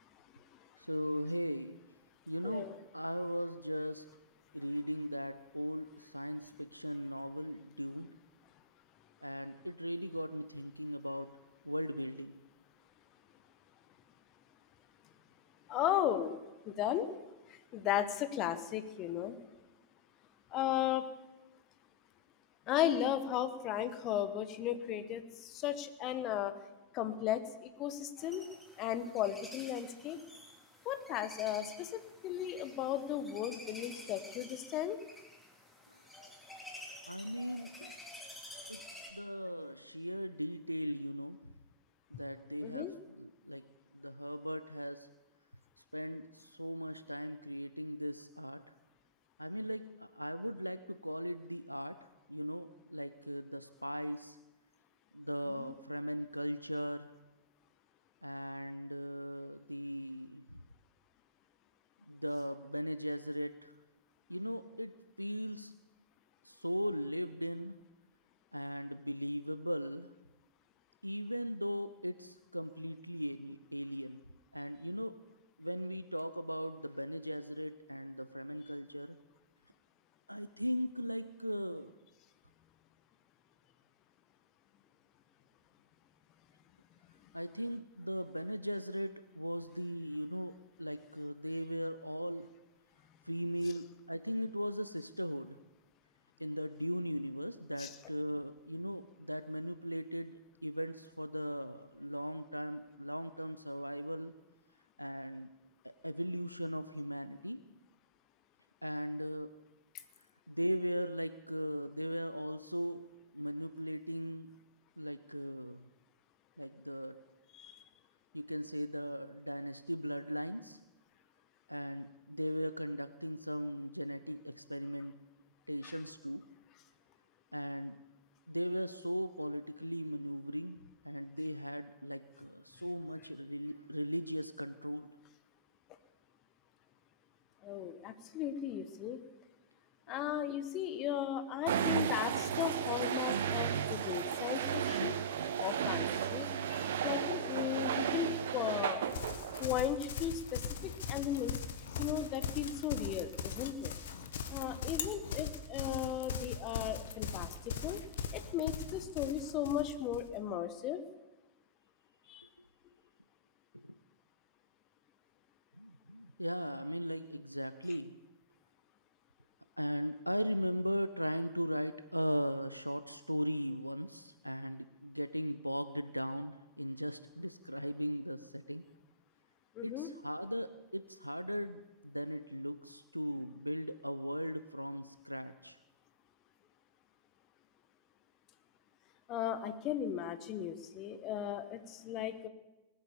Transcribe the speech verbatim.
So, hey, you know, Hello. I was just reading that old science fiction novel again, and it really got me thinking about well-being. Oh, done? That's a classic, you know. Uh, I love how Frank Herbert, you know, created such an uh, complex ecosystem and political landscape. What has uh, specifically about the world building struck you this time? I mean, it's the sheer detail, you know, that he has. Mm-hmm. Like, the Herbert has spent so much time creating this art. I mean, like, I would like to call it the art, you know, like uh, the spice, the Fremen culture, and uh, the the Bene Gesserit. You know, it feels so lived in and believable, even though it's completely a- alien. And you know, when we talk about the Bene Gesserit and the Fremen culture, I think like uh, I think the Bene Gesserit wasn't, you know, like uh, they were all the. I think it was a sisterhood in the Dune universe that uh, you know that manipulated events for the long time, long term survival and e- evolution of humanity. And uh, they were like uh, they were also manipulating like uh, like the we can say the dynasty bloodlines, and they were conducting some genetic experimentations too, and they were so politically maneuvering, and they had like uh, so much reli- religious control. Oh, absolutely, you see. Uh, you see, uh, I think that's the hallmark of the great science fiction or fantasy. Like, mm, you can uh, point to specific elements, you know, that feel so real, isn't it? Uh, even if uh, they are fantastical, it makes the story so much more immersive. Yeah, I mean, like, exactly. And I remember trying to write a short story once and getting bogged down in just describing the setting. It's Mm-hmm. harder it's harder than it looks to build a world from scratch. Uh, I can imagine, you see. Uh, it's like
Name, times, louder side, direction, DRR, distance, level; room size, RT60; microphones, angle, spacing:
voice 1, 0.8-1.8 2.3-4.0 4.5-8.2 9.2-11.3 11.6-12.3 35.9-36.0 37.1-37.9 38.7-41.4 42.1-43.7 43.9-45.1 45.9-48.6 49.4-52.0 52.3-54.4 55.1-57.1 58.2-60.4 62.1-63.7 64.3-64.9 65.2-65.7 66.4-67.8 68.5-70.1 71.0-74.2 74.5-75.2 75.6-79.2 80.3-81.9 87.3-92.5 93.2-95.6 96.4-104.3 105.0-105.5 105.8-107.6 108.8-109.6 110.5-113.0 113.3-114.6 115.0-115.9 116.6-117.2 118.3-120.8 121.7-125.2 125.7-126.4 127.5-128.0 128.5-130.8 131.0-135.2 163.7-164.0 165.8-168.1 169.8-178.8 179.8-185.8, equal, 90° right, 13 dB, 0.5 m, -38 dB
voice 2, 2.4-2.8 15.7-17.1 17.5-19.3 20.5-21.0 22.7-26.5 26.9-28.4 28.8-30.2 30.8-35.0 42.1-42.2 42.6-42.9 55.6-55.7 97.8-97.9 117.5-117.8 125.8-125.9 137.6-139.2 140.1-145.1 145.6-149.0 149.6-151.5 152.0-153.9 154.5-158.0 158.3-161.0 162.3-162.5 179.8-180.1 189.3-192.5, left 10 dB, 40° left, 12 dB, 1.2 m, -36 dB
sound 1, 28.2-39.1, left 1 dB, 5° left, 2.8 m, -51 dB
sound 2, 141.7-149.9, right 8 dB, 60° right, 0.9 m, -34 dB
Livestock farm animals working animals, 149.1-160.3, left 6 dB, 60° left, 1.1 m, -40 dB
19.5 x 9.2 x 7.0 m, 1.1 s
figure-of-eight pair, 90°, 0 cm